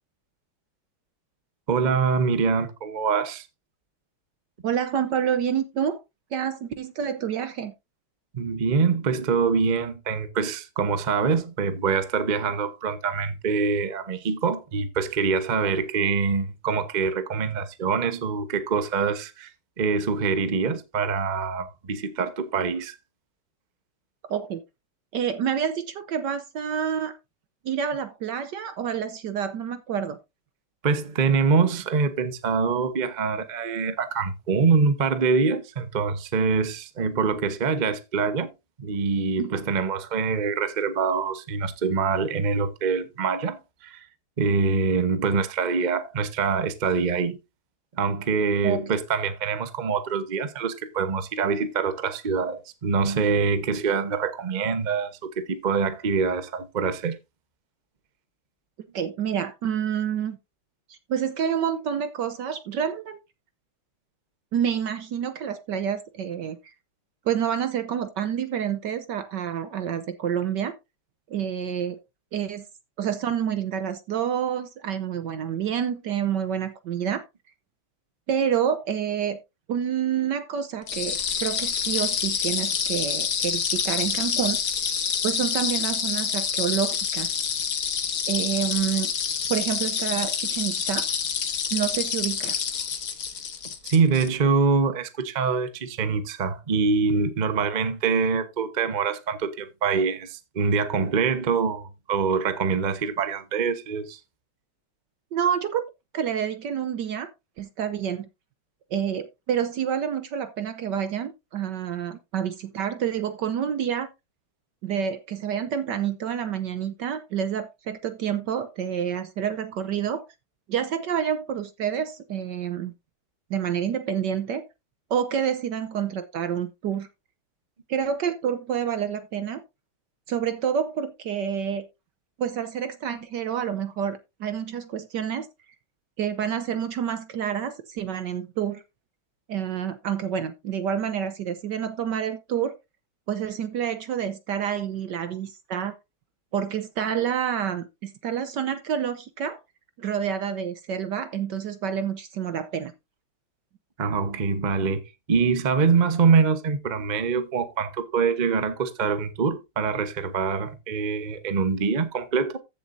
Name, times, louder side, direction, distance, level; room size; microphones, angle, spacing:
voice 1, 1.7-3.5 8.3-19.5 19.8-22.9 30.8-38.5 38.8-44.1 44.4-47.4 47.9-57.2 93.9-104.2 154.0-155.0 155.3-162.6, right 5 dB, 40° right, 0.6 m, -24 dB
voice 2, 4.6-6.0 6.3-7.7 24.2-24.6 25.1-27.2 27.6-30.2 39.4-39.5 48.6-49.0 58.9-60.4 60.9-63.2 64.5-66.6 67.3-70.7 71.3-72.0 72.3-72.7 73.0-77.2 78.3-79.4 79.7-84.6 85.2-87.3 88.3-89.1 89.5-91.1 91.7-92.6 105.3-105.8 106.1-107.3 107.6-108.3 108.9-114.1 114.8-120.3 120.7-122.9 123.5-124.6 125.1-127.1 127.9-129.6 130.3-131.9 132.4-135.5 136.2-138.8 139.5-142.7 143.3-145.9 146.5-149.6 150.0-152.9, right 8 dB, 65° right, 1.2 m, -28 dB
sound 1, 80.9-94.3, left 7 dB, 50° left, 1.6 m, -27 dB
14.5 x 7.0 x 2.6 m
omnidirectional pair, 2.4 m